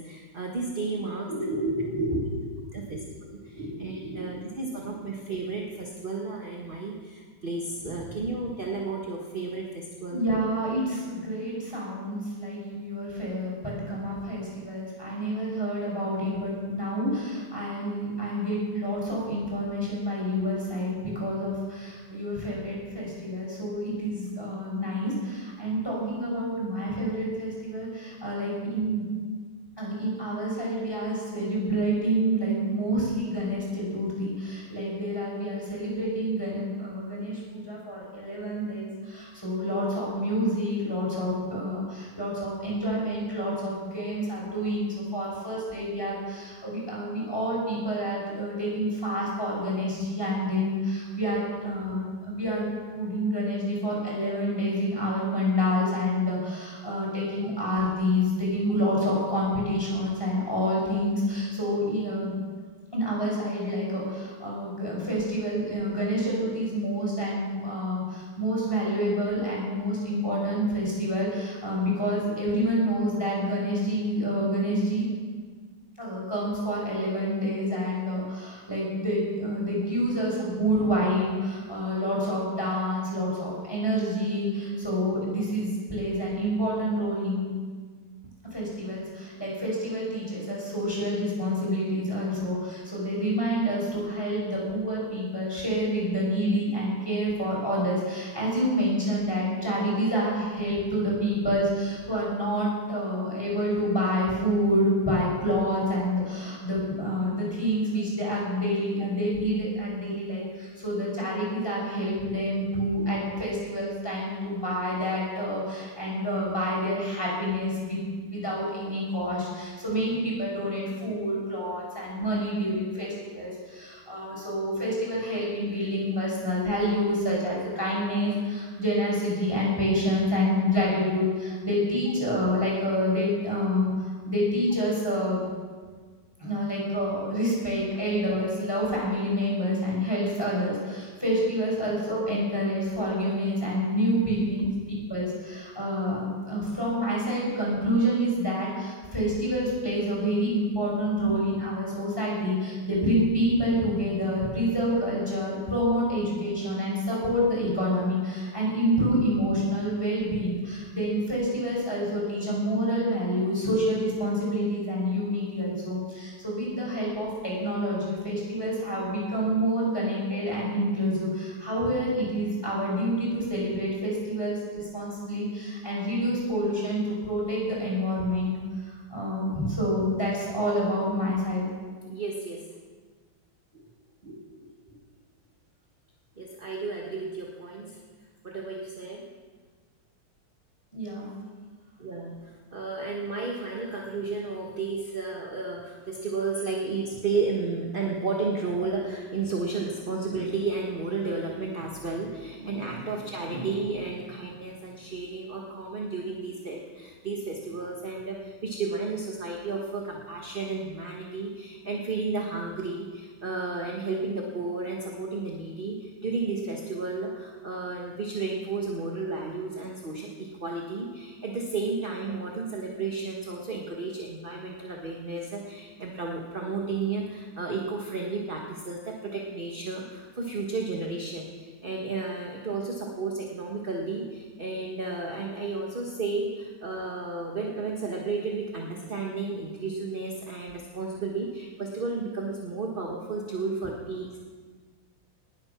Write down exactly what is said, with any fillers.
Uh, this day marks the beginning of the festival, and uh, this is one of my favorite festival uh, in my place. Uh, can you tell about your favorite festival? Yeah, it's great. Sounds like your fe- Batkama festivals. I never heard about it, but now I I get lots of information by your side because of your favorite festival. So it is uh, nice. And talking about my favorite festival, uh, like in uh, in our side we are celebrating like mostly Ganesh Chaturthi. Like there are we are celebrating Gan- uh, Ganesh Puja for eleven days. So lots of music, lots of uh, lots of enjoyment, lots of games are doing. So for first day we are uh, we, uh, we all people are uh, taking fast for Ganesh ji, and then we are uh, we are putting Ganesh ji for eleven days in our pandals, and uh, uh, taking artis, taking lots of competitions and all things. So yeah, in our side like uh, uh, g- festival uh, Ganesh Chaturthi is most and uh, most valuable and most important festival, uh, because everyone knows that Ganesh ji uh, Ganesh ji uh, comes for eleven days, and uh, like they uh, they gives us a good vibe, uh, lots of dance, lots of energy. So this is plays an important role in festivals. Like festival teaches us social responsibilities also, so they remind us to help the poor people, share with the needy, and care for others. As you mentioned that charities are help to the peoples who are not uh, able to buy food, buy clothes, and the uh, the things which they are daily uh, they need at daily life. So the charities are help them to at festivals time to buy that uh, and uh, buy their happiness with without any cost. So many people donate food, clothes, and money during festivals. Uh, so festival help in building personal values such as kindness, generosity, and patience and gratitude. They teach uh, like uh, they uh, they teach us uh, uh, like uh, respect elders, love family members, and helps others. Festivals also encourage forgiveness and new beginnings peoples. uh, uh, from my side conclusion is that festivals plays a very important role in our society. They bring people together, preserve culture, promote education, and support the economy, and improve emotional well-being. Then festivals also teach a moral values, social responsibilities, and unity also. So, with the help of technology, festivals have become more connected and inclusive. However, it is our duty to celebrate festivals responsibly and reduce pollution to protect the environment. Um, so, that's all about my side. Yes, yes. Yes, I do agree with your points, whatever you said. Yeah. Yeah, uh, and my final conclusion of these uh, uh, festivals, like it's play um, an important role in social responsibility and moral development as well. An act of charity and kindness and sharing are common during these fe- these festivals, and uh, which remind the society of uh, compassion and humanity, and feeding the hungry, uh, and helping the poor and supporting the needy during this festival, uh, which reinforce moral values and social equality. At the same time, modern celebrations also encourage environmental awareness and promo- promoting uh, eco-friendly practices that protect nature for future generation. And uh, it also supports economically. And uh, and I also say, uh, when when celebrated with understanding, inclusiveness, and responsibility, festival becomes more powerful tool for peace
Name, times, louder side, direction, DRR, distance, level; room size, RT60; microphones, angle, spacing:
voice 1, 0.0-1.5 2.7-3.0 3.4-10.3 109.0-109.1 131.5-131.6 146.0-146.1 151.2-151.3 182.1-182.7 186.4-188.0 188.4-189.3 192.0-244.5, right 4 dB, 30° right, 0 dB, 1.3 m, -33 dB
voice 2, 0.9-2.3 2.7-3.0 3.5-4.3 10.1-29.1 29.8-52.6 52.9-62.4 62.9-75.1 76.0-87.6 88.5-135.5 136.4-144.7 145.1-178.5 178.8-181.7 184.2-184.3 190.9-191.3, equal, 10° left, -5 dB, 5.9 m, -28 dB
19.5 x 9.0 x 6.0 m, 1.5 s
omnidirectional pair, 2.4 m